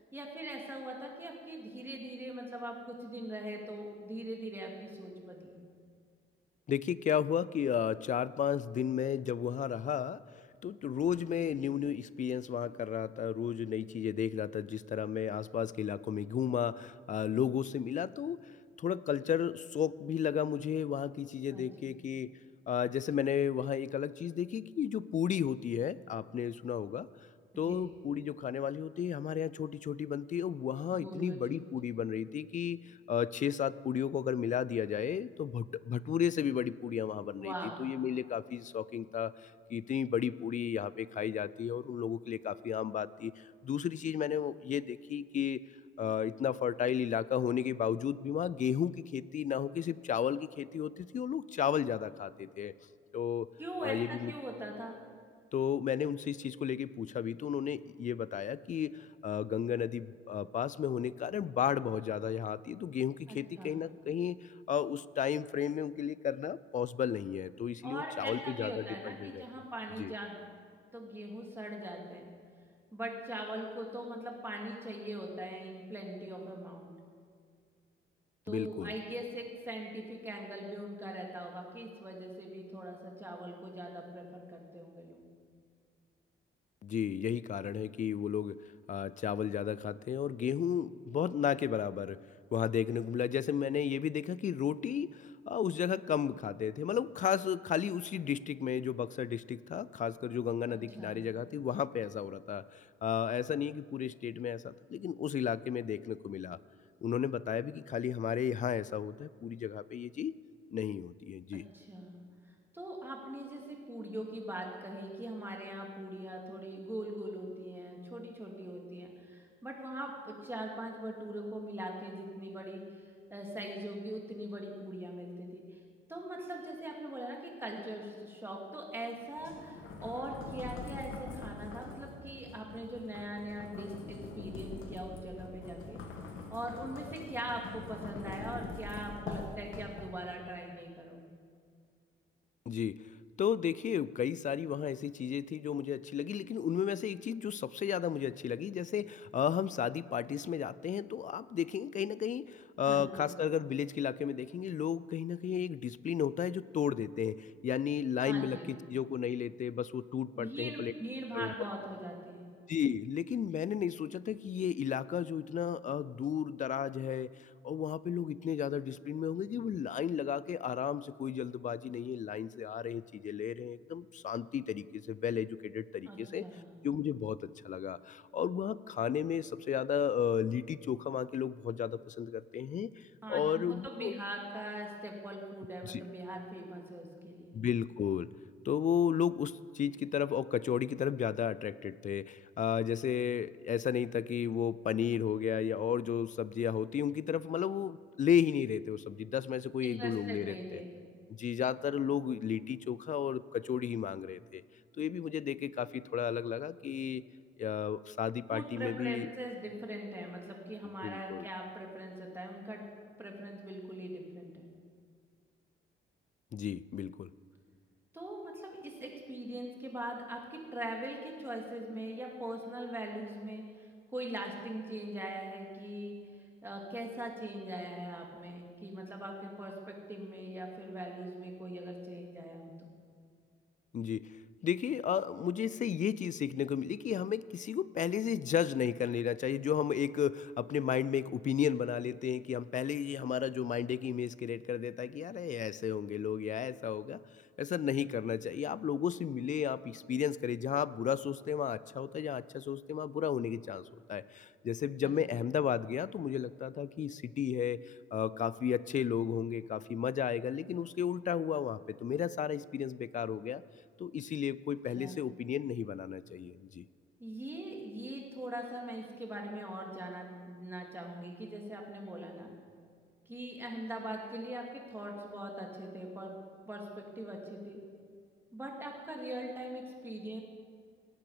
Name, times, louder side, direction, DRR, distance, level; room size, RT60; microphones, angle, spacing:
voice 1, 0.0-5.6 21.5-21.7 27.5-27.8 30.9-31.4 37.4-37.8 53.6-54.9 63.3-63.8 67.8-70.4 70.9-72.3 72.9-76.9 78.4-85.2 100.7-101.2 111.5-112.2 112.7-125.8 126.1-136.0 136.5-141.3 152.9-153.3 158.2-158.7 160.3-162.4 176.1-176.7 183.2-187.5 199.8-200.9 208.5-212.8 213.2-214.7 218.1-232.9 255.0-255.3 264.9-265.2 267.2-272.5 273.3-276.3 276.6-277.8 278.5-280.4, right 1 dB, 10° right, 0 dB, 2.6 m, -42 dB
voice 2, 6.7-22.3 22.7-27.1 27.6-45.6 46.0-52.7 53.1-53.5 53.8-54.3 55.5-69.4 70.0-70.1 78.5-78.9 86.8-88.6 88.9-92.2 92.5-106.6 107.0-110.3 110.7-111.6 142.7-143.0 143.4-160.9 161.3-161.5 162.7-176.4 176.8-177.4 177.6-184.1 185.8-186.0 187.5-188.3 188.6-200.8 201.3-204.6 205.0-207.2 207.6-209.3 211.0-211.5 216.5-217.3 233.9-234.3 234.6-247.2 247.6-263.6 264.0-266.9, left 8 dB, 40° left, 20 dB, 0.4 m, -33 dB
sound 1, 129.4-140.4, left 4 dB, 80° left, 1.6 m, -44 dB
18.5 x 8.6 x 5.0 m, 2.1 s
cardioid pair, 90°, 20 cm